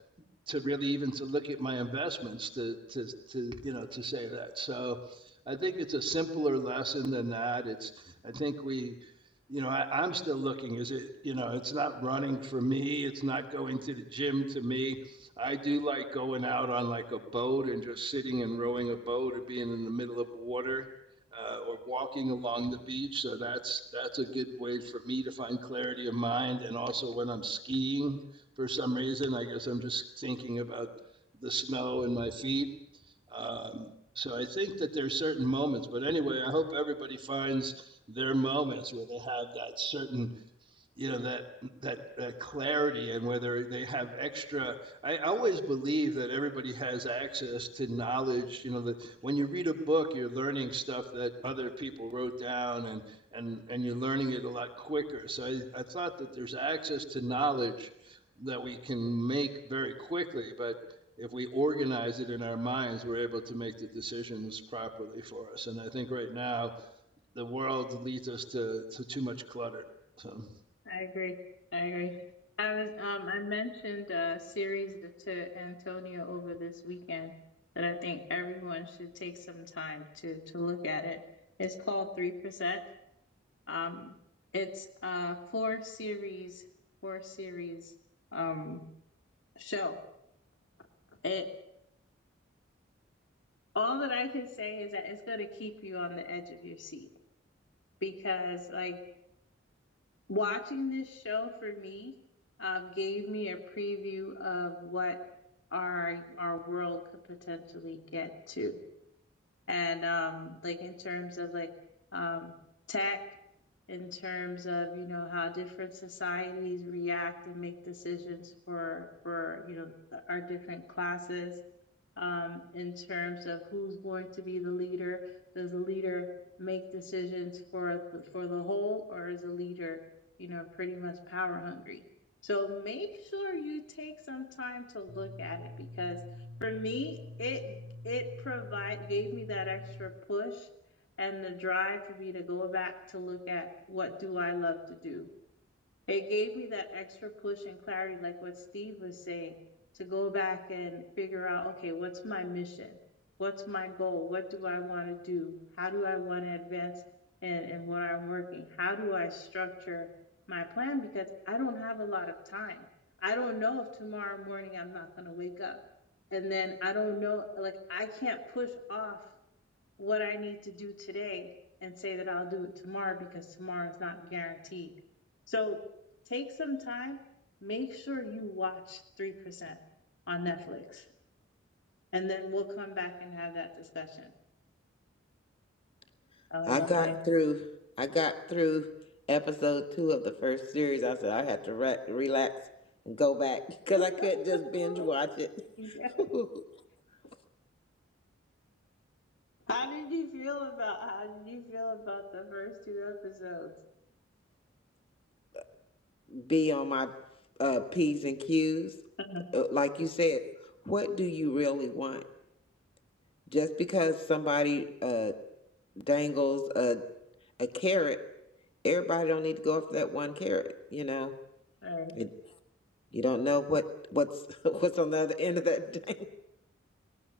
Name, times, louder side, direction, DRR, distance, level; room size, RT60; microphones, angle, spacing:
voice 1, 0.5-5.2 5.5-9.1 9.5-20.8 21.3-28.2 28.6-30.9 31.3-32.7 33.3-33.9 34.2-40.3 41.0-60.7 61.2-66.7 67.3-69.8 70.2-70.5, right 2 dB, 30° right, 5 dB, 2.5 m, -33 dB
voice 2, 70.8-71.4 71.7-72.2 72.6-77.3 77.7-81.2 81.6-82.8 83.7-84.2 84.5-86.6 87.0-87.9 88.3-88.8 89.6-90.0 91.2-91.4 93.7-97.1 98.0-99.0 100.3-102.1 102.6-105.2 105.7-107.0 107.3-108.8 109.7-111.7 112.1-112.6 112.9-113.2 113.9-121.6 122.2-125.2 125.5-126.3 126.6-130.0 130.4-132.0 132.4-136.2 136.6-140.7 141.2-145.3 146.1-149.6 150.0-153.0 153.4-156.9 157.4-160.1 160.5-162.9 163.2-165.8 166.3-169.2 170.0-171.5 171.8-174.9 175.5-175.8 176.3-177.2 177.6-179.8 180.3-181.0 182.1-184.3 186.5-187.2 194.2-195.2 195.8-196.1 199.7-203.7 209.2-209.4 221.8-222.1, left 2 dB, 80° left, 5 dB, 3.0 m, -36 dB
sound 1, 135.1-140.1, left 1 dB, 90° right, 2.6 m, -46 dB
voice 3, 186.7-187.6 188.0-188.9 189.3-192.5 193.1-193.6 193.9-195.5 196.3-196.5 205.5-205.6 206.3-207.1 207.6-208.9 209.5-210.4 210.8-212.2 213.5-215.3 216.0-217.0 217.6-218.2 218.8-220.6 220.9-221.3 222.1-222.3 223.1-223.8 224.1-226.3, left 2 dB, 30° left, 9 dB, 1.7 m, -29 dB
22.0 x 19.0 x 8.4 m, 0.76 s
head